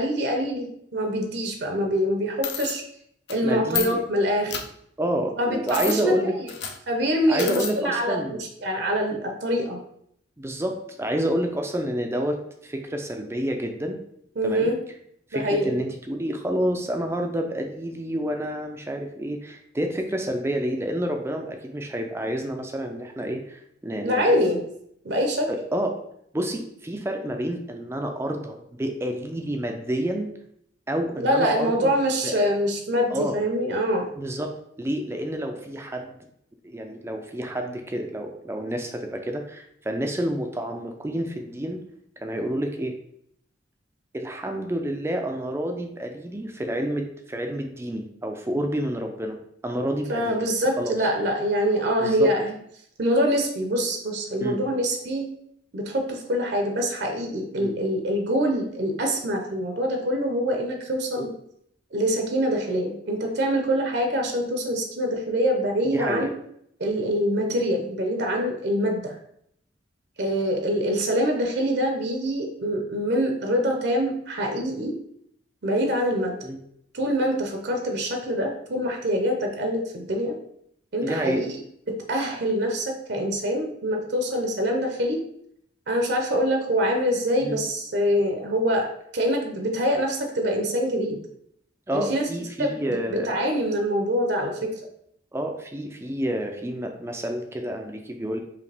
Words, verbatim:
قريلي قريلي ما بيديش بقى، ما, بي... ما بيحطش المعطيات من الاخر، اه ما بيطلعش وعايز اقول لك فبيرمي عايز اقول لك المشكله على اصلا يعني على الطريقه. بالظبط، عايز اقول لك اصلا ان دوت فكره سلبيه جدا. تمام. امم ده فكره ان حقيقي. انت تقولي خلاص انا هرضى بقليلي وانا مش عارف ايه، ديت فكره سلبيه. ليه؟ لان ربنا اكيد مش هيبقى عايزنا مثلا ان احنا ايه ن- نبقى نعاني باي شكل. اه بصي، في فرق ما بين ان انا ارضى بقليلي ماديا او ان لا لا انا ارضى الموضوع ب... مش مش مادي، اه فاهمني؟ اه بالظبط. ليه؟ لان لو في حد، يعني لو في حد كده، لو لو الناس هتبقى كده، فالناس المتعمقين في الدين كانوا هيقولوا لك ايه؟ الحمد لله انا راضي بقليلي في العلم، في علم الدين او في قربي من ربنا، انا راضي بقليلي فبالظبط. خلاص. لا لا يعني اه هي بالظبط. الموضوع نسبي. بص بص امم الموضوع نسبي، بتحطه في كل حاجة. بس حقيقي ال- ال- الجول الأسمى في الموضوع ده كله هو إنك توصل لسكينة داخلية. انت بتعمل كل حاجة عشان توصل لسكينة داخلية دي بعيد عن حقيقة. ال- الماتيريال، بعيد عن المادة. آه، ال- السلام الداخلي ده بيجي م- من رضا تام حقيقي بعيد عن المادة. مم. طول ما انت فكرت بالشكل ده، طول ما احتياجاتك قلت في الدنيا، انت دي حقيقة. حقيقي بتأهل نفسك كإنسان انك توصل لسلام داخلي. انا مش عارفة اقول لك هو عامل ازاي، مم. بس آه، هو كأنك بتهيأ نفسك تبقى إنسان جديد. يعني في اه ناس في كتير في بت- بتعاني من الموضوع ده على فكرة. اه في في في م- مثل كده امريكي بيقول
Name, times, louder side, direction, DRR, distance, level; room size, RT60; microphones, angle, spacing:
voice 1, 0.0-2.8 3.3-4.6 5.4-6.1 6.9-9.8 14.4-14.8 15.3-15.7 24.0-24.6 25.0-25.5 31.2-34.1 50.1-52.6 53.0-55.3 55.7-61.3 61.9-66.3 66.8-69.2 70.2-74.9 75.6-76.4 76.9-80.3 80.9-81.5 81.9-85.2 85.9-88.9 89.1-91.2 91.9-92.2 92.6-94.7, equal, 60° right, 3 dB, 0.7 m, -25 dB
sound 1, 2.4-2.7 3.3-3.4 3.7-3.9 4.5-4.6 5.7-6.0 6.5-6.8 7.4-7.7, left 8 dB, 60° left, 0.6 m, -29 dB
voice 2, 3.4-4.0 5.0-6.3 7.3-8.4 10.4-14.0 14.4-14.7 15.3-24.3 25.5-25.9 26.3-30.3 30.9-31.9 32.2-32.5 33.1-33.4 34.2-36.2 36.6-41.8 42.2-42.9 44.1-49.4 49.6-50.4 50.8-51.1 52.0-52.3 54.4-54.6 57.6-57.7 65.8-66.3 76.4-76.6 81.0-81.5 87.4-87.6 91.9-93.3 95.3-98.4, right 1 dB, 15° right, 4 dB, 0.4 m, -29 dB
4.9 x 2.8 x 3.4 m, 0.71 s
head